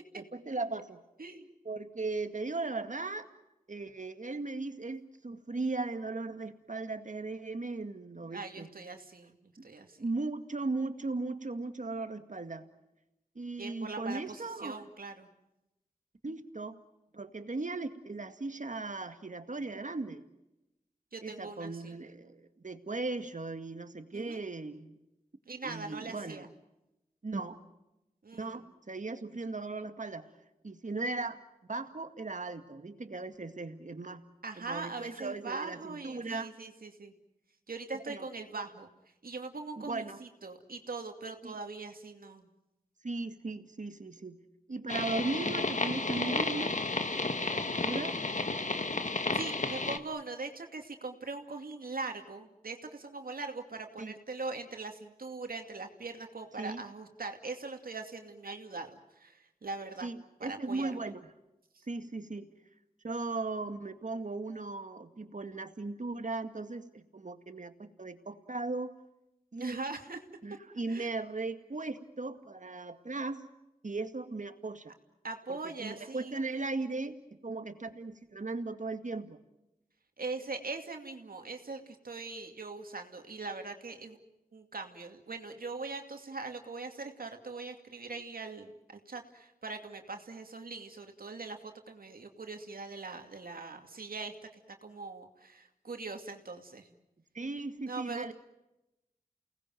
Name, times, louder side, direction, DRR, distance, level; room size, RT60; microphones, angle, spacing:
voice 1, 0.2-1.0 1.6-3.3 3.7-8.7 9.6-9.7 10.0-12.7 13.4-14.8 16.2-16.8 17.1-20.2 21.2-25.0 25.6-26.5 27.2-27.6 28.4-30.3 30.6-31.4 31.7-34.2 34.6-36.5 37.9-38.3 39.8-40.2 41.4-41.6 43.0-44.4 44.7-46.8 47.4-48.2 54.0-54.2 56.6-56.8 60.0-61.3 61.9-62.5 63.0-68.9 69.5-69.8 70.4-73.4 73.8-74.9 75.5-77.2 77.4-79.4 97.3-98.3, right 3 dB, 60° right, 8 dB, 2.1 m, -37 dB
voice 2, 8.3-10.0 13.6-15.3 21.1-21.9 24.1-24.4 25.5-26.5 28.2-28.6 34.4-37.1 37.7-38.9 39.2-42.5 49.3-60.1 60.4-60.9 69.6-70.2 70.9-71.1 75.2-76.3 80.2-84.2 84.5-94.3 94.8-96.9 97.9-98.3, right 3 dB, 85° right, 5 dB, 2.5 m, -41 dB
sound 1, 44.9-50.0, left 3 dB, 55° left, 1.7 m, -32 dB
29.5 x 19.0 x 9.2 m, 0.94 s
wide cardioid pair, 45°, 15 cm